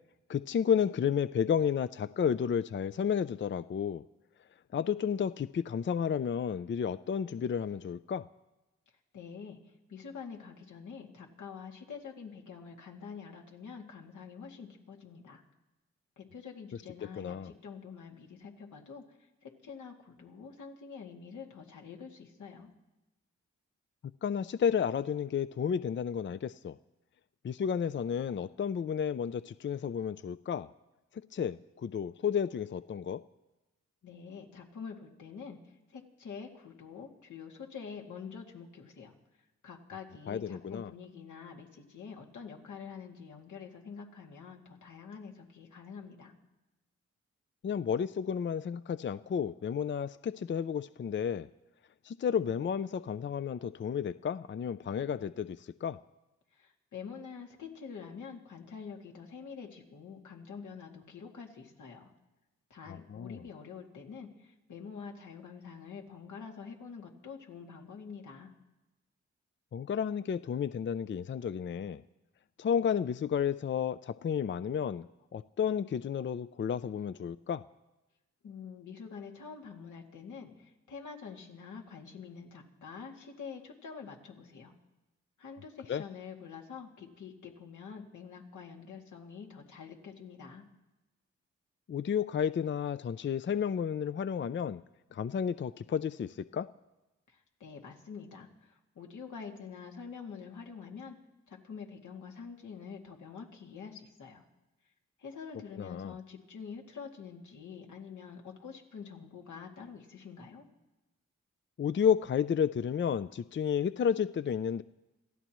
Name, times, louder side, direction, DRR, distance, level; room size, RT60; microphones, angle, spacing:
voice 1, 0.3-4.0 4.7-8.2 17.2-17.5 24.2-26.8 27.4-30.7 31.3-33.2 40.3-40.9 47.6-51.5 52.0-56.0 62.9-63.4 69.7-72.0 72.6-75.0 75.3-77.6 85.9-86.0 91.9-94.8 95.1-96.7 105.8-106.1 111.8-114.8, left 7 dB, 40° left, 14 dB, 0.5 m, -32 dB
voice 2, 9.1-15.4 16.2-22.7 34.0-39.1 39.6-46.3 56.5-62.1 62.7-68.5 78.4-84.7 85.4-90.6 97.3-101.2 101.5-104.4 105.2-110.6, left 6 dB, 85° left, 0 dB, 2.5 m, -46 dB
27.5 x 14.5 x 3.1 m, 1.0 s
cardioid pair, 55°, 29 cm